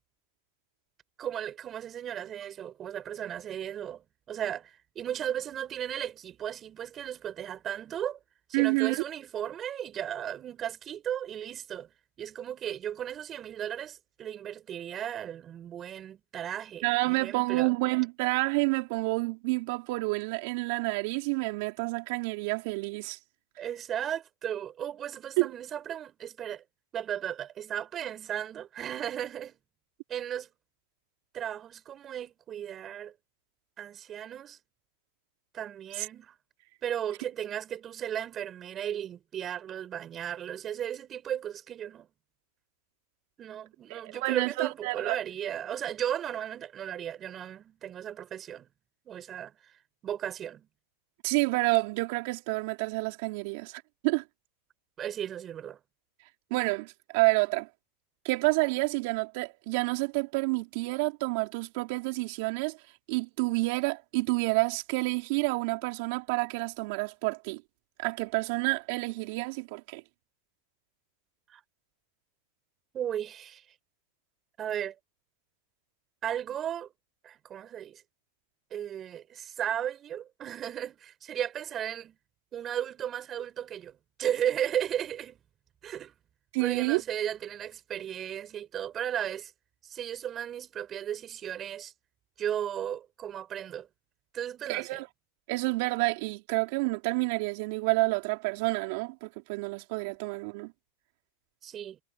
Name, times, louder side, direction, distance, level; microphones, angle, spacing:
voice 1, 1.2-8.2 8.5-11.9 12.2-17.7 23.6-26.6 26.9-29.6 30.1-30.5 31.3-33.1 33.8-34.6 35.5-36.3 36.8-42.1 43.4-48.7 49.0-49.5 50.0-50.7 55.0-55.8 71.5-71.6 72.9-73.6 74.6-74.9 76.2-76.9 77.2-78.0 78.7-82.2 82.5-85.4 85.8-86.1 86.6-89.5 89.8-91.9 92.4-93.9 94.3-95.0 101.6-102.0, right 10 dB, 30° right, 7.9 m, -35 dB
voice 2, 8.5-9.0 16.8-23.2 25.4-25.5 43.9-45.2 51.2-54.2 56.5-57.7 58.2-62.8 63.1-67.6 68.0-70.0 86.5-87.0 94.7-95.1 95.5-100.7, right 26 dB, 60° right, 4.5 m, -29 dB
supercardioid pair, 135°, 0 cm